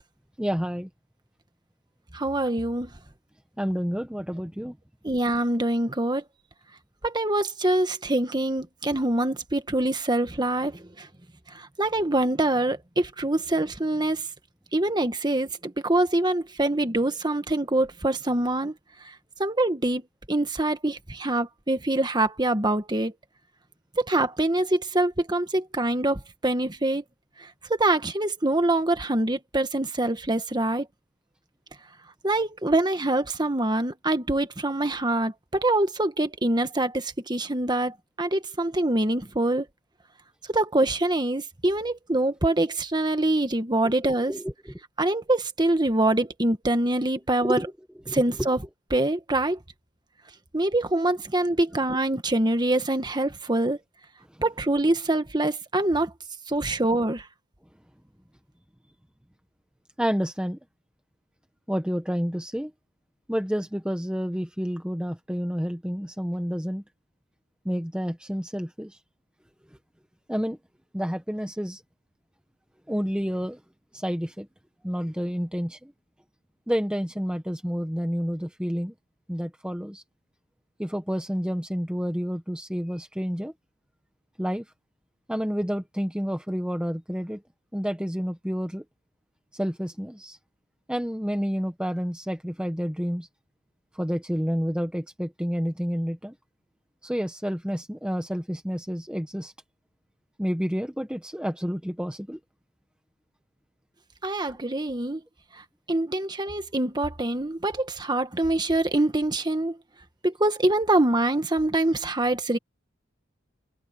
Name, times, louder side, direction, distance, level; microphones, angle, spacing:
voice 1, 0.4-0.9 3.6-4.7 43.8-43.9 44.3-44.7 47.4-47.6 48.1-48.5 60.0-60.6 61.7-62.7 63.3-66.8 67.6-69.0 70.3-70.6 70.9-71.8 72.9-73.6 73.9-74.5 74.8-75.9 76.7-78.9 79.3-80.0 80.8-83.5 84.4-84.6 85.3-87.4 87.7-88.8 89.5-90.4 90.9-93.3 93.9-96.3 97.0-99.5 100.4-102.4, equal, 5° right, 1.2 m, -29 dB
voice 2, 2.1-2.9 5.0-6.2 7.0-11.1 11.5-14.2 14.7-18.7 19.4-20.0 20.3-23.1 24.0-27.0 27.7-30.8 32.2-39.6 40.5-44.3 45.0-47.6 48.1-48.6 48.9-49.6 50.5-53.8 54.4-56.1 56.5-57.2 104.2-105.2 105.9-109.7 110.2-112.6, right 2 dB, 20° right, 1.6 m, -24 dB
head